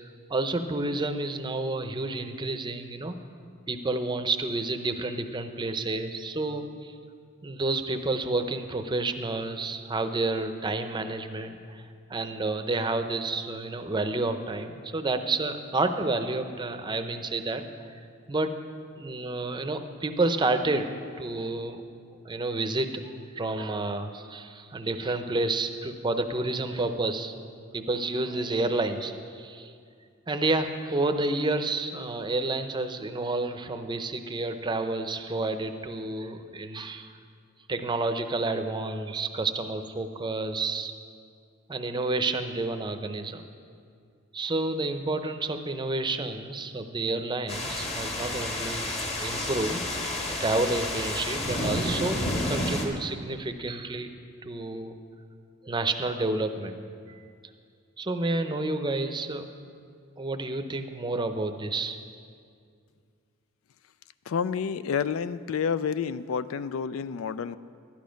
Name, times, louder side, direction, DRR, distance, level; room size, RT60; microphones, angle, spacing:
voice 1, 0.3-3.2 3.7-6.9 7.4-11.8 12.1-17.6 18.3-18.5 19.0-20.9 21.2-21.8 22.2-23.0 23.3-27.3 27.7-29.7 30.3-37.1 37.7-40.9 41.7-43.4 44.3-48.9 49.2-49.8 50.4-54.1 54.4-54.9 55.6-56.8 58.0-59.5 60.2-62.0, right 2 dB, 20° right, 8 dB, 0.6 m, -30 dB
sound 1, 47.5-52.8, left 1 dB, 30° left, 1.4 m, -30 dB
voice 2, 64.3-67.6, left 6 dB, 85° left, 15 dB, 0.4 m, -29 dB
12.0 x 10.5 x 5.1 m, 2.3 s
head